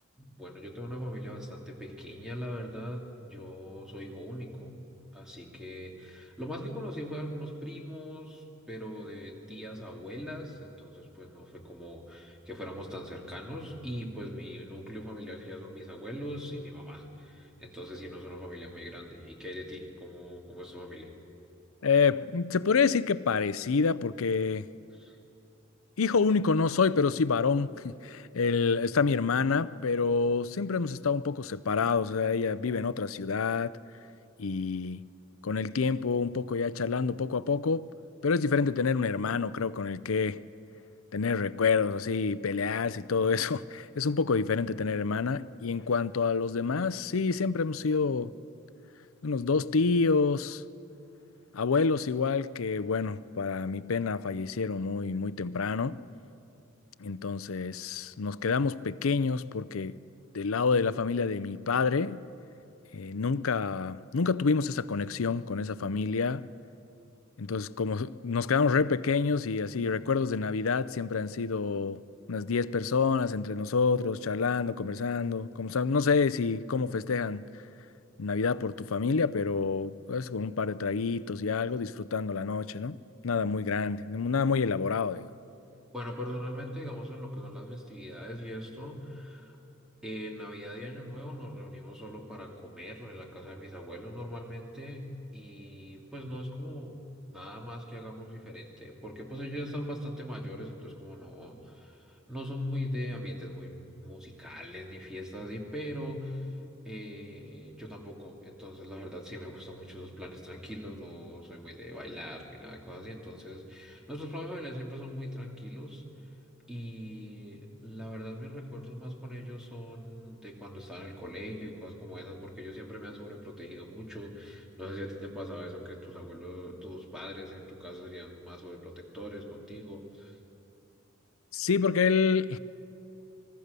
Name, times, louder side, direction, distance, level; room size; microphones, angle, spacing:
voice 1, 0.2-4.8 5.1-21.1 24.9-25.2 85.9-89.5 90.0-95.1 95.3-97.0 97.3-106.5 106.8-116.0 116.7-130.4, equal, 5° right, 2.7 m, -41 dB
voice 2, 21.8-24.7 26.0-33.7 34.4-35.1 35.4-37.9 38.2-40.4 41.1-48.3 49.2-50.6 51.5-56.0 57.0-60.0 60.3-62.2 62.9-66.5 67.4-72.0 72.3-77.5 78.2-83.0 83.2-85.3 131.5-132.6, left 5 dB, 85° left, 0.6 m, -28 dB
26.0 x 20.5 x 6.8 m
head